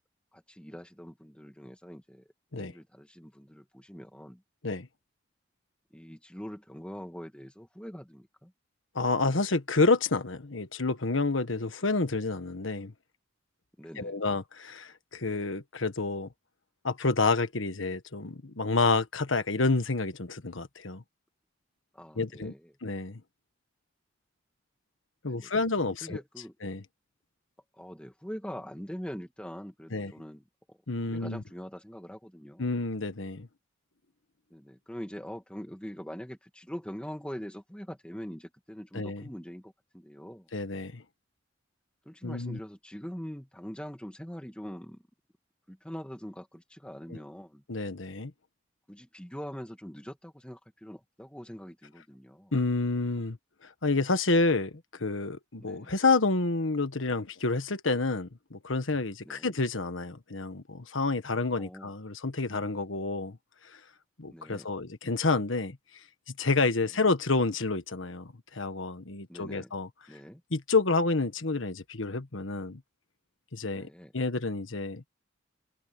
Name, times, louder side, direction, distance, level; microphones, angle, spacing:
voice 1, 0.3-2.3 2.6-4.4 5.9-8.5 13.8-14.2 21.9-22.7 25.3-25.5 26.0-26.5 27.8-30.8 31.1-32.7 34.5-40.5 42.1-45.0 45.7-47.6 48.9-52.5 55.6-55.9 59.3-59.5 61.6-61.9 64.3-64.7 66.8-67.1 69.3-69.7 70.1-70.4 73.7-74.1, equal, 5° left, 2.1 m, -43 dB
voice 2, 8.9-12.9 14.0-16.3 16.8-21.0 22.1-22.5 22.8-23.2 25.2-26.2 26.6-26.8 29.9-30.1 30.9-31.4 32.6-33.5 38.9-39.2 40.5-41.0 42.2-42.6 47.7-48.3 52.5-53.4 53.6-63.4 64.2-65.8 66.4-69.9 70.5-72.8 73.5-75.0, left 3 dB, 80° left, 1.5 m, -29 dB
head